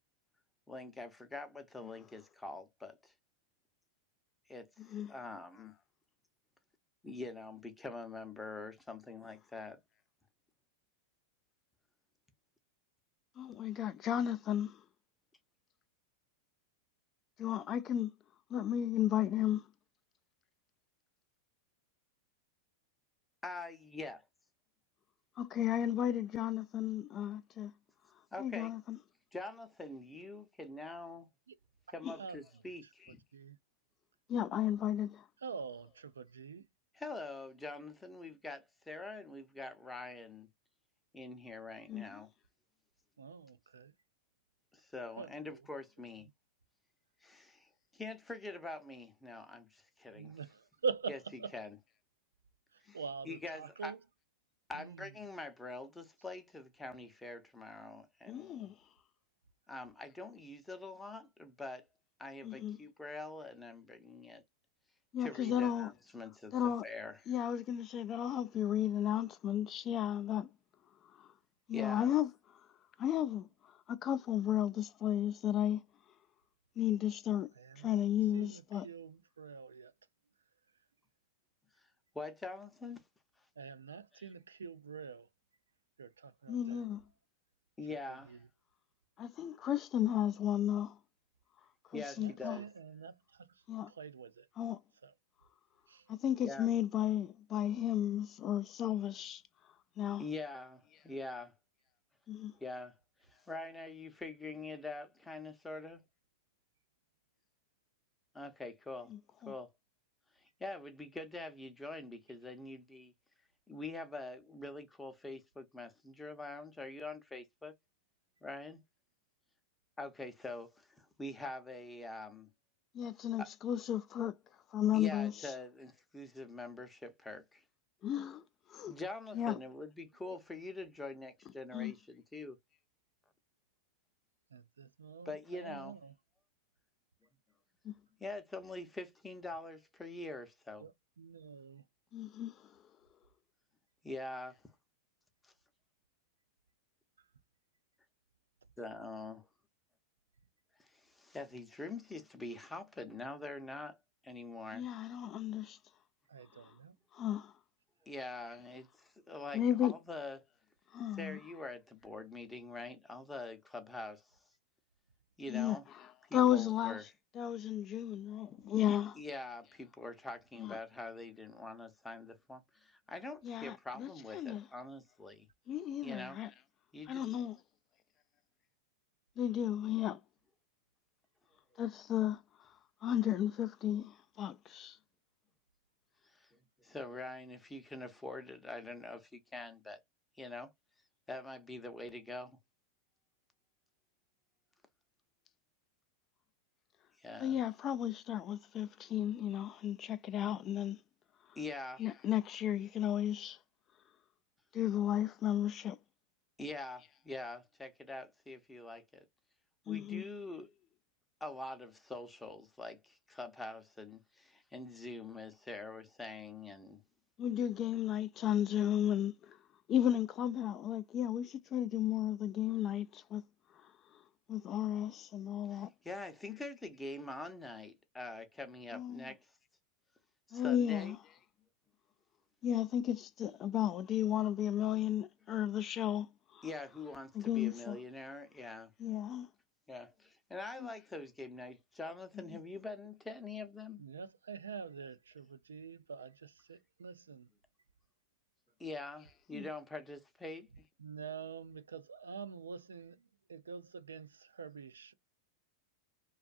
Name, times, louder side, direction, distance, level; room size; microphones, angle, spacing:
voice 1, 0.7-3.1 4.5-5.7 7.0-9.8 23.4-24.2 28.3-28.7 29.3-31.3 31.9-33.2 36.9-40.5 41.1-42.3 44.7-46.3 47.2-47.7 47.9-50.4 51.1-51.2 51.5-51.8 52.8-53.0 53.2-53.9 54.7-58.7 59.7-61.9 62.2-64.4 65.2-66.5 66.8-67.2 71.7-72.1 82.1-83.0 84.1-84.3 87.8-88.3 91.9-92.7 96.4-96.7 100.2-101.5 102.6-102.9 103.3-106.0 108.3-109.1 109.5-109.7 110.6-113.1 113.7-117.7 118.4-118.8 120.0-122.5 123.4-123.5 124.9-127.6 128.9-132.6 135.3-135.9 138.2-140.8 144.0-144.6 145.4-145.5 148.8-149.5 150.8-154.0 154.2-154.8 158.0-160.4 161.2-164.2 165.4-165.8 166.3-167.0 169.1-175.5 176.0-176.4 176.9-177.2 186.3-190.0 190.4-190.7 191.3-192.6 197.2-197.6 201.6-202.0 206.6-209.2 209.9-210.7 211.4-217.0 225.7-229.4 230.5-231.2 236.6-238.9 239.9-244.0 248.8-250.7, left 2 dB, 10° left, 0.7 m, -45 dB
voice 2, 4.8-5.2 13.4-14.8 17.4-18.1 18.5-19.6 25.4-27.7 28.4-29.0 32.0-32.2 33.0-33.1 34.3-35.2 41.9-42.2 58.3-58.7 62.4-62.8 65.1-65.9 66.5-66.9 67.3-70.5 71.2-71.3 71.7-72.3 73.0-73.5 73.9-75.8 76.8-77.5 77.8-78.9 86.5-87.0 89.2-91.0 91.9-92.6 93.7-93.9 94.6-94.8 96.1-99.4 100.0-100.3 102.3-102.5 109.1-109.5 122.9-124.4 124.7-125.6 128.0-128.4 128.7-129.0 129.3-129.6 131.7-131.9 137.8-137.9 142.1-142.6 154.7-155.8 156.6-156.7 157.1-157.5 159.5-160.0 160.9-161.5 165.5-169.2 170.6-170.8 173.4-174.7 175.7-176.5 177.1-177.6 179.4-180.2 181.8-182.4 183.0-185.0 197.4-201.0 202.0-203.6 204.7-206.0 209.9-210.3 217.4-219.6 219.9-223.4 224.5-225.9 228.9-229.3 230.5-231.2 232.6-236.3 236.5-236.8 237.3-238.0 239.0-239.5 240.8-240.9 242.4-242.6 249.5-249.7, left 11 dB, 35° left, 0.3 m, -34 dB
voice 3, 35.4-36.7 43.2-43.9 45.2-45.7 46.2-46.3 50.1-51.5 52.7-54.0 54.7-55.1 65.4-65.7 77.6-78.0 78.3-79.9 83.6-85.3 86.0-86.8 88.3-88.4 92.2-94.5 95.0-95.1 95.9-96.1 134.5-136.1 140.8-141.8 156.3-156.9 244.0-247.5 251.0-255.1, right 5 dB, 90° right, 0.3 m, -45 dB
2.5 x 2.3 x 2.4 m
hypercardioid pair, 105°, 0 cm